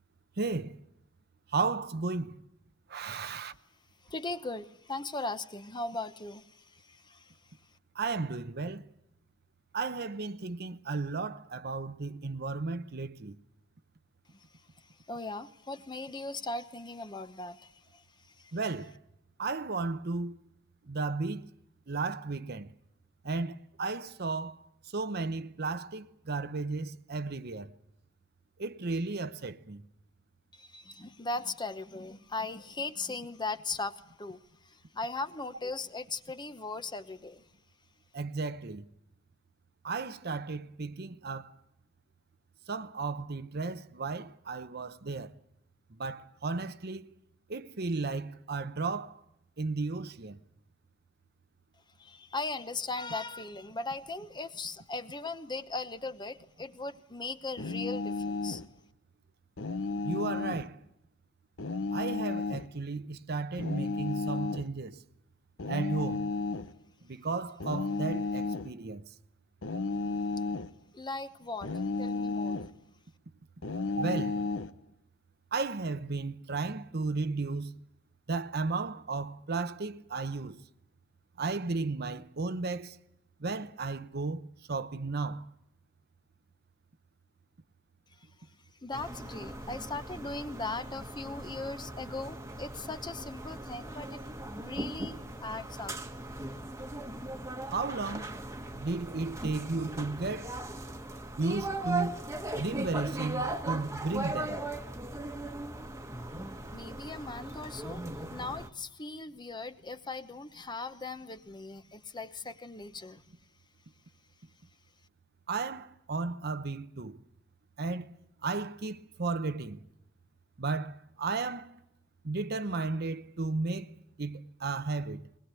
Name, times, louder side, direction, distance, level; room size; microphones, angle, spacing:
voice 1, 0.4-0.8 1.5-2.4 2.9-3.5 7.9-8.8 9.7-13.4 18.5-19.0 19.4-20.4 20.9-21.5 21.9-22.7 23.2-24.7 24.9-27.7 28.6-29.8 38.1-38.9 39.8-41.6 42.7-45.3 46.0-47.1 47.5-49.2 49.6-50.4 60.0-60.8 61.9-65.0 65.7-66.3 67.0-69.0 74.0-74.4 75.5-77.7 78.3-80.6 81.4-83.0 83.4-85.5 97.7-98.3 98.7-100.6 101.4-102.2 102.5-104.6 115.5-117.2 117.8-118.1 118.4-119.8 120.6-121.8 122.2-125.2, right 3 dB, 55° right, 0.8 m, -34 dB
voice 2, 4.0-7.3 15.1-18.0 18.4-18.5 30.5-37.4 52.0-58.6 70.9-72.6 88.8-94.2 94.6-96.0 106.7-108.0 108.3-113.2, left 3 dB, 25° left, 1.0 m, -39 dB
sound 1, 57.6-58.7 59.6-60.7 61.6-62.7 63.6-64.7 65.6-66.7 67.6-68.7 69.6-70.7 71.6-72.7 73.6-74.7, left 3 dB, 80° left, 1.0 m, -33 dB
sound 2, 88.9-108.7, right 2 dB, 15° right, 1.3 m, -39 dB
21.5 x 20.5 x 8.3 m
head